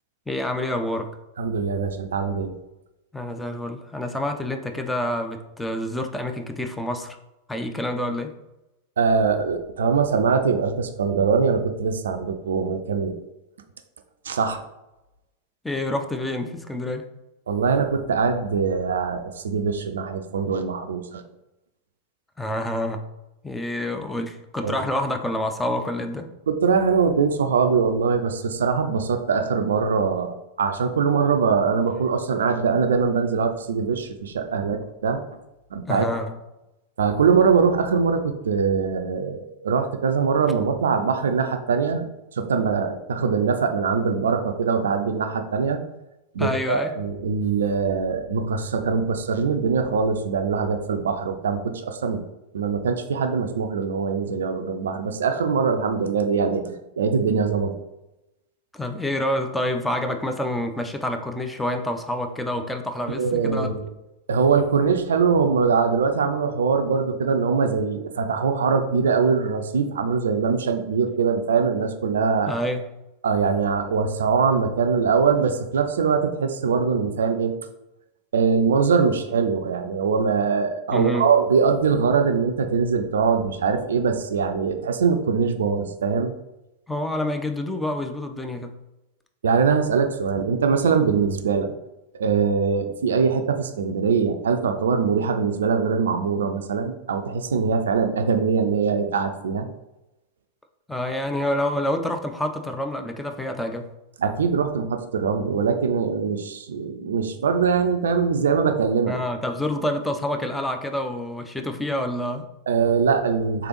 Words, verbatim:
ايه عامل ايه اخبارك؟ الحمد لله يا باشا، انت عامل ايه؟ انا زي الفل. انا سمعت ان انت كده بتزورت اماكن كتير في مصر. حقيقي الكلام ده ولا ايه؟ آه، طالما سمعت يبقى انت اسكندراني. انا كنت لسه عندكم من كام يوم. صح. ايه رحت فين في اسكندريه؟ والله انا كنت قاعد آه، في سيدي بشر ناحيه فندق المحروسه. آه. ايه قول، كنت رايح آه، لوحدك ولا مع اصحابك ولا ايه ده؟ كنت رايح انا واتنين صحابي والله، بس الصراحه اتبسطت اخر مره عشان كل مره ب... انا بكون اصلا قاعد، انا دايما بنزل اقعد في سيدي بشر في شقه هناك بتاع بتاعتي. آه. فكل مره بروح، اخر مره كنت آه، رحت كذا مره لما بطلع على البحر الناحيه التانيه. شفت لما تاخد النفق من عند البركه كده وتعدي الناحيه التانيه، ايوه بيبقى ايوه. ال- مكسر، كانوا مكسرين الدنيا خالص وبيعملوا حاجات في البحر وبتاع. ما كنتش اصلا، ما ما كانش في حد مسموح له ان هو ينزل يقعد قدام البحر، بس اخر مره الحمد لله دي يعني لقيت الدنيا ظبطت. طب ايه رأيك؟ طيب عجبك مثلا مشيت على الكورنيش شويه انت واصحابك كده وكلت احلى بس كده ولا؟ آه، هو الكورنيش حلو. هم دلوقتي عملوا حوار برضو كده ان هم زي فتحوه حاره كبيره قوي للرصيف، عملوا زي ممشى كبير كده، فاهم الناس كلها. ايوه. آه يعني وسعوه عن المكان الاول، بس في نفس الوقت تحس برضو ان فاهم ايه، المنظر مش حلو يعني. هو ما هو مهم. اه بيقضي الغرض ان انت تنزل تقعد مش عارف ايه، بس يعني تحس ان الكورنيش باظ، فاهم. هو على ما يجددوه بقى ويظبطوا الدنيا كده. يعني انا هسألك سؤال، انت مثلا بالنسبة لك آه في اي حتة في اسكندرية هل تعتبر مريحة بالنسبة لك غير المعمورة مثلا، او تحس ان هي فعلا آدمية ان هي يتقعد فيها؟ آه يعني لو لو انت رحت محطة الرمل قبل كده فهي هتعجبك. اكيد رحت محطة الرمل، ولكن مش مش برضه يعني فاهم، مش زي ما بكلمك. اه طب زرت طيب انت واصحابك القلعة كده ومشيتوا فيها ولا؟ آه لا،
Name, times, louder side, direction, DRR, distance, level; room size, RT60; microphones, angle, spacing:
voice 1, 0.3-1.2 3.1-7.2 7.5-8.3 15.6-17.1 22.4-23.0 23.4-26.3 35.9-36.3 46.4-46.9 58.7-63.8 72.5-72.9 80.9-81.3 86.9-88.7 100.9-103.9 109.1-112.5, left 1 dB, 5° left, 5 dB, 0.4 m, -27 dB
voice 2, 1.4-2.5 9.0-13.2 14.2-14.6 17.5-21.2 24.6-24.7 26.5-35.2 35.7-36.1 37.0-42.1 42.3-45.8 46.3-52.2 52.5-57.8 63.1-63.8 64.3-72.5 73.2-77.5 78.3-86.3 89.4-91.7 92.1-99.7 104.2-109.2 112.7-113.7, right 5 dB, 65° right, 7 dB, 0.3 m, -22 dB
3.5 x 3.3 x 3.0 m, 0.95 s
figure-of-eight pair, 90°, 0 cm